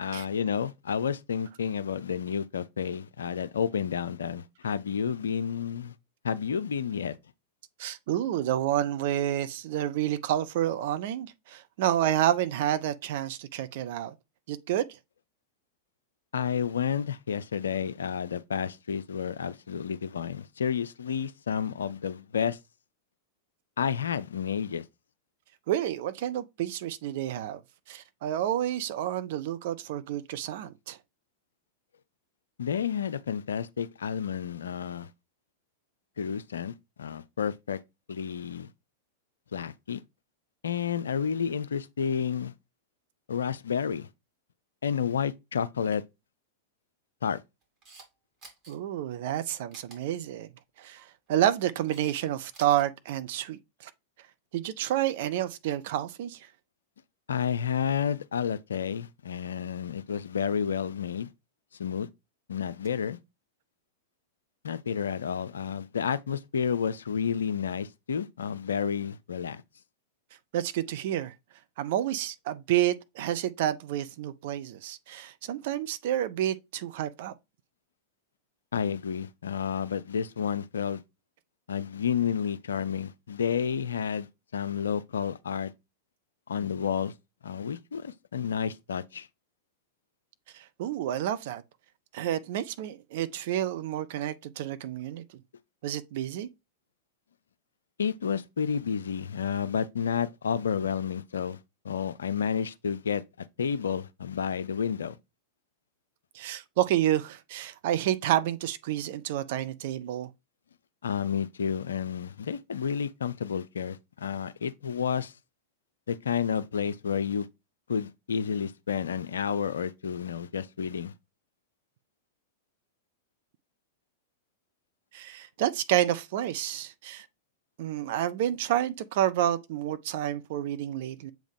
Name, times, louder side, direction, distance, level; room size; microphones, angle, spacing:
voice 1, 0.0-5.9 6.2-7.1 16.3-22.6 23.8-24.8 32.6-35.1 36.2-37.8 38.1-38.7 39.5-40.0 40.6-42.5 43.3-44.1 44.8-46.0 47.2-47.4 57.3-61.3 61.8-62.1 62.5-63.2 64.6-69.6 78.7-81.0 81.7-85.7 86.5-87.1 87.4-89.3 98.0-101.6 101.8-105.2 111.0-115.3 116.1-117.5 117.9-121.1, left 7 dB, 70° left, 0.5 m, -30 dB
voice 2, 7.8-14.1 14.5-15.0 25.7-27.6 27.9-31.0 48.7-50.5 50.8-53.9 54.5-56.5 70.5-71.3 71.8-77.3 90.5-91.6 92.1-95.2 95.8-96.5 106.3-110.3 125.1-127.3 127.8-131.3, right 12 dB, 55° right, 0.6 m, -29 dB
Camera, 47.6-48.1 48.4-48.7 49.7-50.0 51.3-52.2 52.4-52.8, right 3 dB, 30° right, 2.8 m, -51 dB
7.4 x 3.5 x 3.5 m
figure-of-eight pair, 90°, 0 cm